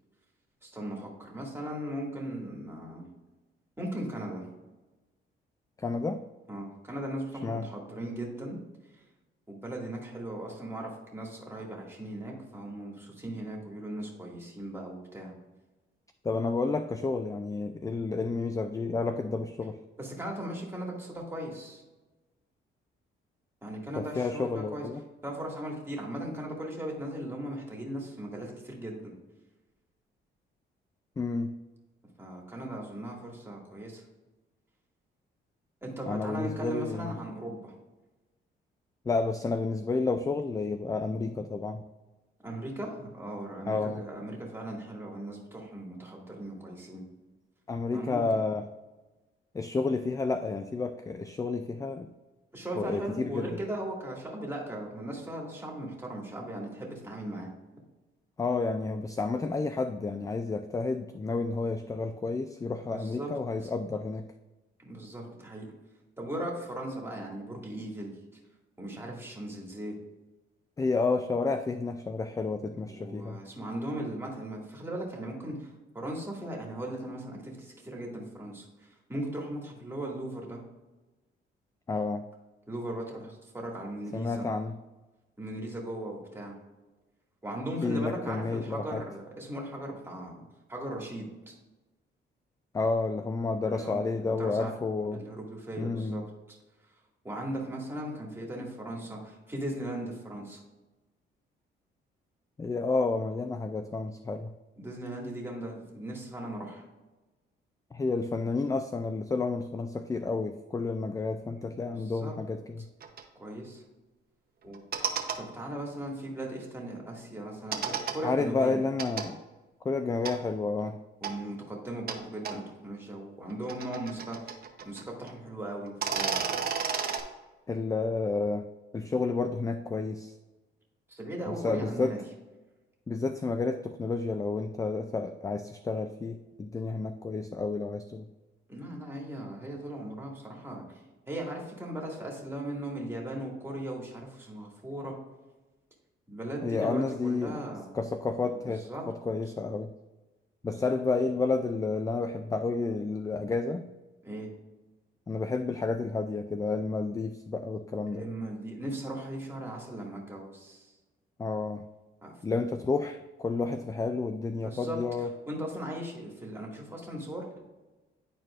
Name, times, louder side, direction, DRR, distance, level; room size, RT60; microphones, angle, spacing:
voice 1, 0.6-3.1 3.8-4.5 6.5-8.6 8.9-9.0 9.5-15.3 20.0-21.8 23.6-24.8 25.2-29.1 32.2-34.0 35.8-37.8 42.4-47.1 47.9-48.5 52.5-57.5 62.8-63.3 63.6-63.7 64.8-65.7 66.2-68.1 68.8-70.0 72.9-80.6 82.7-84.5 85.4-86.6 87.4-90.4 90.7-91.5 93.6-94.8 95.1-96.2 97.2-100.6 104.8-106.8 111.4-112.3 113.4-113.8 114.6-114.8 115.2-118.8 121.2-124.5 124.8-126.4 131.1-132.2 138.7-141.0 141.3-145.2 146.3-148.0 148.5-149.0 150.6-151.0 154.2-154.5 158.1-160.9 162.2-162.7 164.4-165.0 165.5-167.6, right 1 dB, 10° right, -2 dB, 2.1 m, -38 dB
voice 2, 5.8-6.2 7.4-7.7 16.2-19.8 24.0-25.0 31.2-31.5 36.1-37.1 39.1-41.8 43.7-44.0 47.7-48.7 49.5-52.1 52.8-53.6 58.4-64.3 70.8-73.4 81.9-82.3 84.1-84.8 87.8-89.0 92.7-95.2 95.8-96.3 102.6-104.5 107.9-112.9 118.2-119.4 119.8-121.0 127.7-128.7 128.9-130.4 131.5-132.2 133.1-138.3 146.6-147.6 147.9-149.9 150.6-153.9 155.3-158.3 161.4-161.8 162.4-165.3, left 3 dB, 15° left, 9 dB, 0.3 m, -30 dB
sound 1, 113.0-113.2 114.7-115.4 117.7-118.2 119.0-119.3 120.3-120.4 121.2-121.3 122.1-122.2 122.4-122.5 123.4-125.0 125.3-125.4 125.9-127.2, right 6 dB, 50° right, 0.9 m, -32 dB
10.5 x 4.5 x 2.5 m, 1.1 s
cardioid pair, 90°, 20 cm